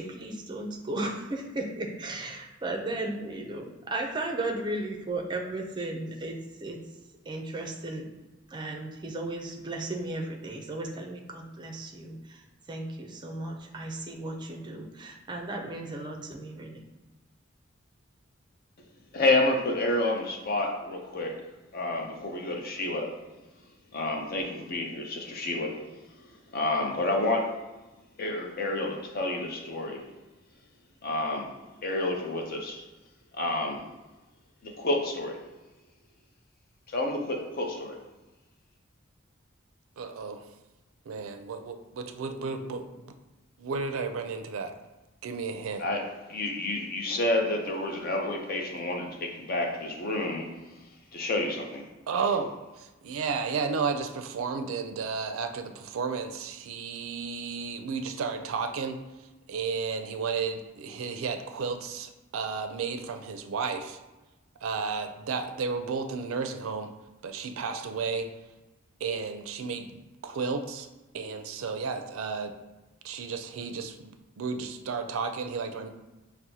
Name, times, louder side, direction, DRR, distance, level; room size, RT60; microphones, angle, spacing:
voice 1, 0.0-6.8 7.3-8.1 8.5-12.4 12.7-16.8, right 2 dB, 20° right, 1 dB, 0.5 m, -35 dB
voice 2, 19.1-21.3 21.7-23.1 23.9-25.8 26.5-27.5 28.2-30.1 31.0-31.5 31.8-32.8 33.3-33.9 34.6-35.4 36.9-38.0 45.8-50.7 51.1-51.9, left 2 dB, 50° left, 2 dB, 0.6 m, -29 dB
voice 3, 40.0-40.4 41.1-43.1 43.6-44.7 45.2-45.8 52.1-52.5 52.8-59.0 59.5-64.0 64.6-66.9 67.2-68.3 69.0-70.9 71.1-72.5 73.0-75.9, right 5 dB, 85° right, 7 dB, 0.4 m, -33 dB
6.0 x 2.0 x 2.7 m, 1.1 s
head